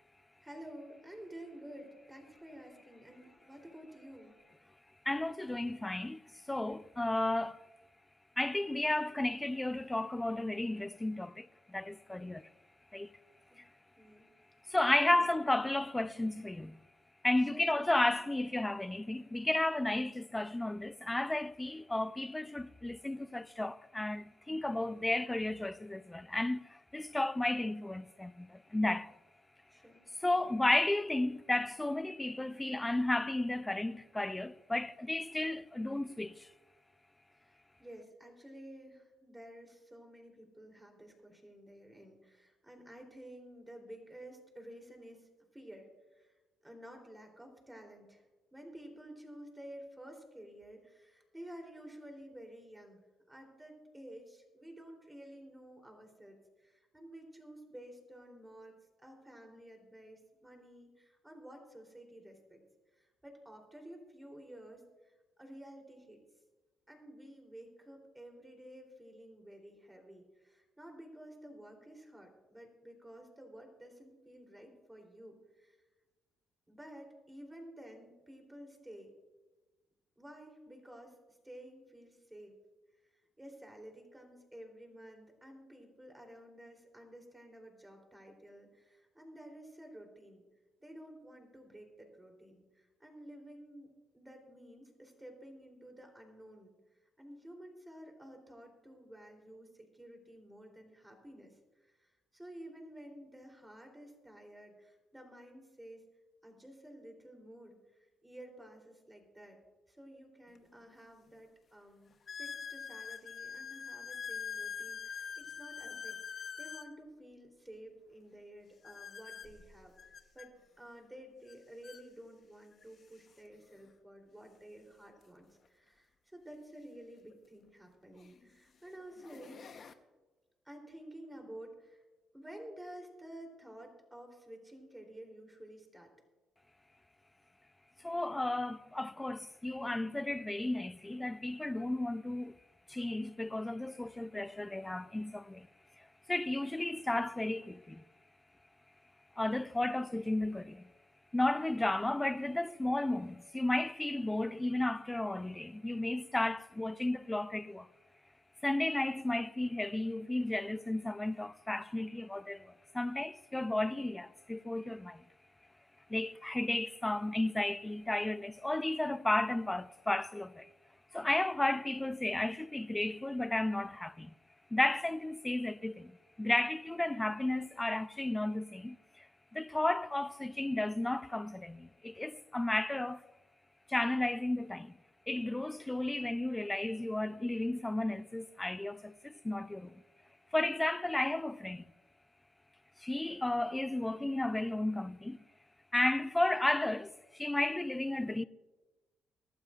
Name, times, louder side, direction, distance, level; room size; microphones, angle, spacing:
voice 1, 0.4-4.3 12.2-12.3 13.5-13.6 14.0-14.3 14.9-15.5 17.4-17.9 29.7-30.1 37.4-46.4 46.6-48.2 48.5-53.0 53.3-58.7 59.0-62.6 62.9-65.1 65.4-66.2 66.9-75.8 76.7-79.1 80.2-82.5 83.4-90.4 90.8-93.9 94.1-96.7 97.2-106.0 106.4-107.8 108.2-109.6 109.9-112.1 112.4-119.9 120.3-129.6 130.6-132.0 132.3-136.1, right 1 dB, 10° right, 3.4 m, -52 dB
voice 2, 5.1-6.2 6.5-7.6 8.4-12.5 12.9-13.1 13.6-13.7 14.7-16.8 17.2-29.1 30.2-36.5 138.0-142.6 142.9-145.7 146.3-148.0 149.4-150.9 151.3-157.9 158.6-165.2 166.1-170.7 171.1-174.3 174.7-179.3 179.5-183.2 183.9-185.0 185.3-190.0 190.5-191.9 193.0-195.4 195.9-198.4, left 2 dB, 15° left, 0.4 m, -33 dB
sound 1, 110.5-110.6 111.3-111.4 112.3-116.9 118.8-120.5 121.5-121.6 121.8-122.0 122.8-122.9 125.1-125.2 127.3-127.4 128.1-128.4 129.0-129.9, left 6 dB, 50° left, 1.0 m, -44 dB
24.5 x 12.0 x 2.5 m
cardioid pair, 90°, 0 cm